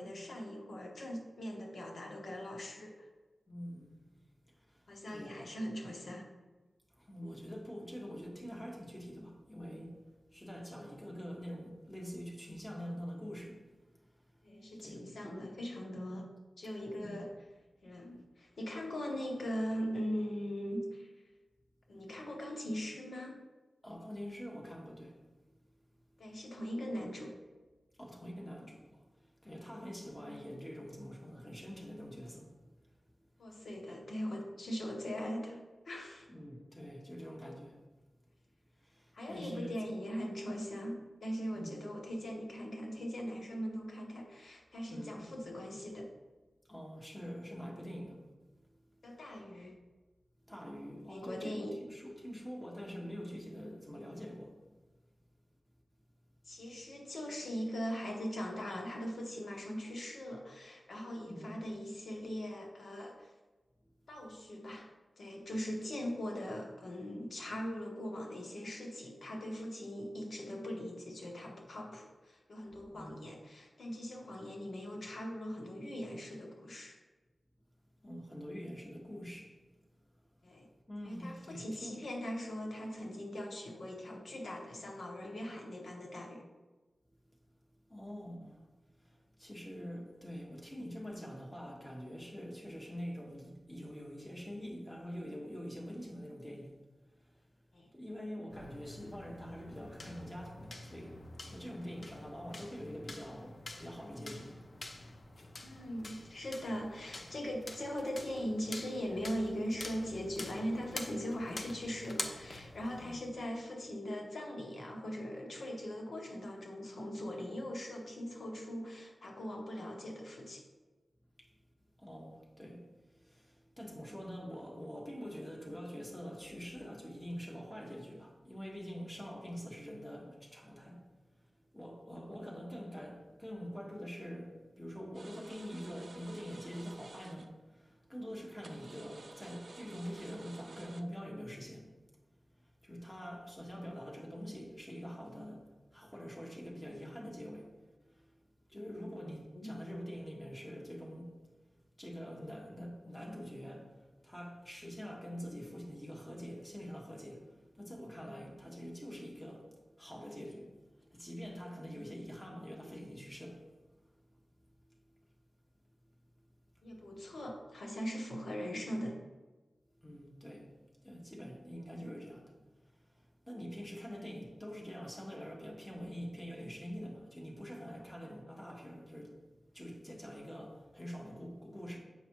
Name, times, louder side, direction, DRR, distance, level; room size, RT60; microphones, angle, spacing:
voice 1, 0.0-3.1 4.9-6.3 14.4-16.3 16.6-17.3 17.8-21.1 21.9-23.4 26.2-27.3 33.4-36.3 39.1-46.1 49.0-49.8 51.1-51.8 56.4-63.3 64.1-64.9 65.2-77.0 80.4-80.7 81.0-86.4 97.7-97.9 105.6-120.7 148.7-148.9 149.5-149.8 166.8-169.2, equal, 85° left, 1 dB, 1.0 m, -40 dB
voice 2, 3.5-4.0 4.5-5.5 6.9-10.0 10.3-13.6 14.8-15.4 17.0-17.2 23.8-25.1 28.0-32.5 36.3-37.8 38.8-39.7 41.5-41.8 44.9-45.2 46.7-48.2 50.5-54.6 61.2-61.6 72.9-73.2 78.0-79.6 80.9-82.0 87.9-88.7 89.0-96.8 97.1-97.4 97.9-101.2 101.5-104.6 113.0-113.2 121.4-121.5 122.0-131.0 131.7-141.9 142.8-148.3 148.7-151.3 152.0-159.7 160.0-163.6 167.3-167.4 170.0-170.7 171.0-172.5 172.8-179.4 179.7-182.0, equal, 15° left, -1 dB, 1.4 m, -45 dB
sound 1, 98.5-113.3, left 2 dB, 60° left, 0.6 m, -47 dB
sound 2, 135.1-137.5 138.6-141.0, right 2 dB, 75° right, 0.4 m, -52 dB
7.4 x 5.2 x 3.0 m, 1.2 s
wide cardioid pair, 80°, 0 cm